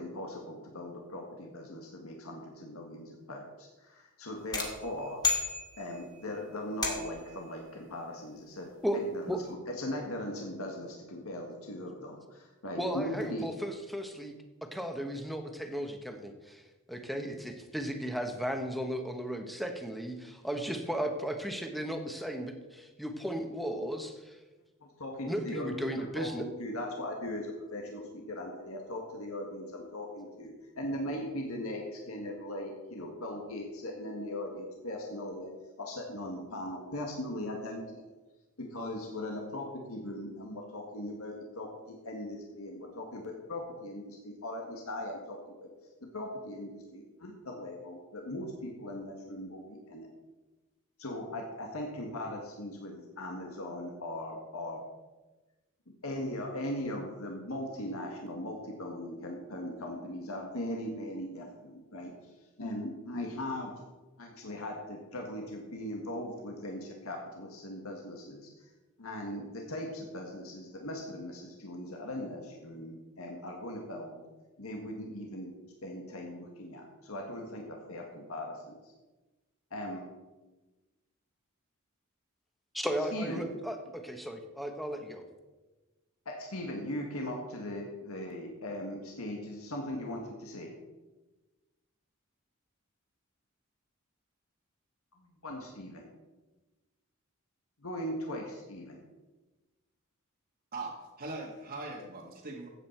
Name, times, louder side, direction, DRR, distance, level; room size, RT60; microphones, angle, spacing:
voice 1, 0.0-5.2 5.8-8.7 8.9-9.2 9.7-13.5 25.0-35.5 35.8-38.0 38.7-45.7 46.1-50.1 51.0-54.8 56.0-62.1 62.6-63.7 64.2-68.5 69.0-74.2 74.6-75.5 75.8-78.8 79.7-80.1 83.1-83.5 86.3-90.7 95.2-96.0 97.8-99.0, left 1 dB, 85° left, 1 dB, 1.8 m, -39 dB
sound 1, 4.5-6.1 6.8-7.3, left 4 dB, 20° left, 2.0 m, -33 dB
voice 2, 12.8-14.4 14.7-16.6 16.9-24.4 25.2-26.4 82.7-85.3, equal, ahead, 5 dB, 1.2 m, -35 dB
voice 3, 100.7-102.7, right 2 dB, 45° right, -2 dB, 1.5 m, -40 dB
14.5 x 8.5 x 4.6 m, 1.2 s
head